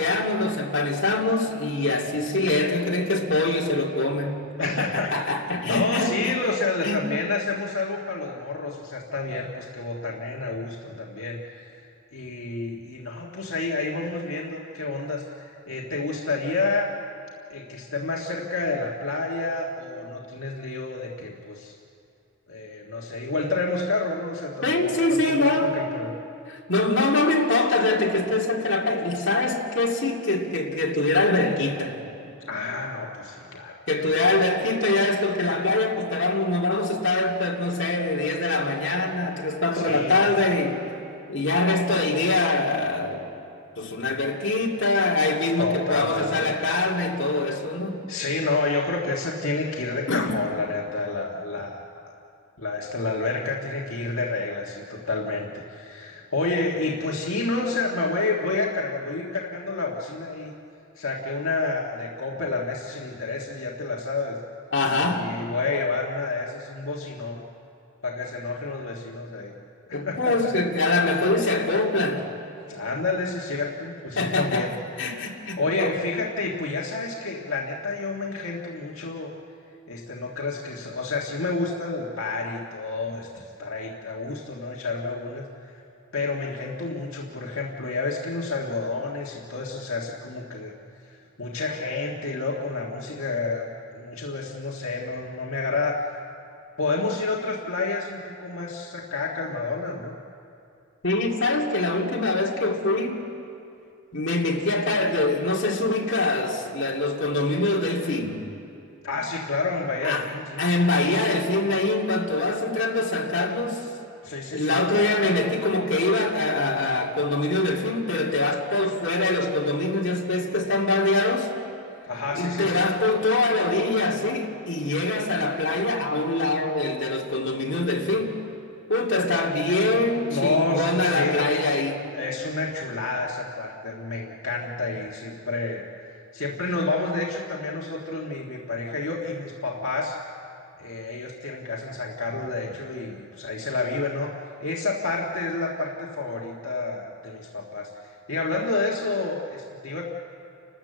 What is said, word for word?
Nos empanizamos y así sí le creen que es pollo y se lo comen. No, sí, o sea, también hacemos algo para los morros, o sea, está bien, pues que botanen a gusto también. Y, y no, pues ahí, ahí vamos viendo qué ondas. Eh, ¿Te gustaría eh, que esté más cerca de la playa o no tienes lío de que, pues, eh, no sé, igual traemos carro, ¿no? O sea, sí, sí, sí, no. No, no, no me importa desde que esté cerca de la playa. ¿Sabes qué? Sí, que, que, que tuviera alberquita. Ah, no, pues sí, claro. Que tuviera alberquita, ya es lo que la playa, pues vamos, nos vamos a estar, no sé, de diez de la mañana, tres, cuatro sí. de la tarde, y, y ya el resto del día, pues una alberquita, ahí mismo que podamos hacer la carne y todo eso, ¿no? Sí, no, yo creo que esa tiene que ir de cajón, la neta, la, la, la, esta, la alberca tiene que ir de regla, sí, totalmente. Oye, y pues sí, ¿no? O sea, me voy, voy, a cargar, voy a ir cargando la bocina y saqué una de Coppel, a veces sin intereses, ya te la sabes. Ajá. Y voy a llevar una de esas, un bocinón, para que se enojen los vecinos ahí. Pues que a lo mejor se acoplan. Ándale, sí es cierto, pues sí también. Oye, fíjate, pues ya sabes que la neta yo me engento mucho, este, no creas que, o sea, sí me gusta el party y todo, este, estar ahí a gusto, ¿no? Echarme algunas. Pero me engento mucho, por ejemplo, ya ves que los algodones y todo eso se hace como que mucha gente y luego con la música muchas veces no sé, no, no me agrada. Podemos ir a otras playas un poco más acá, calmadonas, ¿no? Sí, sabes que la última vez que fui me metí acá, no sé si ubicas la, los condominios del Delfín. Ah, sí, claro, en Bahía. Ah, en Bahía Delfín, ahí en cuanto vas entrando a San Carlos. Sí, sí, sí. La otra día me metí como que iba a, a, a condominios del fin, pero te vas por fuera de los condominios, ya ves que están bardeados. Ajá, sí, y te sí, vas sí. por toda la orilla así y llegas a la playa a un lado de, de los condominios del fin. Puta, está bien chingona no, sí, la playa ahí. Es una chulada esa parte, me encanta y siempre, siempre nos vamos, de hecho también nosotros, mi, mi pareja y yo y mis papás. Eh, ellos tienen casa en San Carlos, de hecho, y pues ahí se la viven, ¿no? Esa parte es la parte favorita de mis papás. Y hablando de eso, te iba,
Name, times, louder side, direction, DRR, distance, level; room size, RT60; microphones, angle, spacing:
voice 1, 0.0-6.3 6.8-7.0 24.6-25.8 26.5-32.0 33.9-40.8 41.3-43.3 43.8-48.0 50.1-50.3 64.7-65.3 69.9-72.2 74.2-74.7 75.0-75.9 101.0-103.2 104.1-108.4 110.0-110.3 110.6-113.9 114.5-121.5 122.3-128.4 128.9-132.1, left 2 dB, 60° left, -1 dB, 2.5 m, -24 dB
voice 2, 4.6-5.2 5.6-11.7 12.1-16.9 17.5-21.7 22.5-24.8 25.1-26.1 32.5-34.3 39.7-40.3 45.6-46.6 48.1-51.9 52.6-60.5 61.0-64.4 65.1-67.4 68.0-69.5 69.9-70.5 72.7-74.7 75.1-79.3 79.9-85.8 86.1-90.7 91.1-93.7 93.9-96.2 96.8-100.2 109.0-110.6 114.2-114.9 122.0-122.9 130.3-131.5 132.1-135.8 136.3-140.2 140.8-150.0, left 3 dB, 85° left, -2 dB, 1.6 m, -29 dB
30.0 x 13.5 x 7.8 m, 2.5 s
head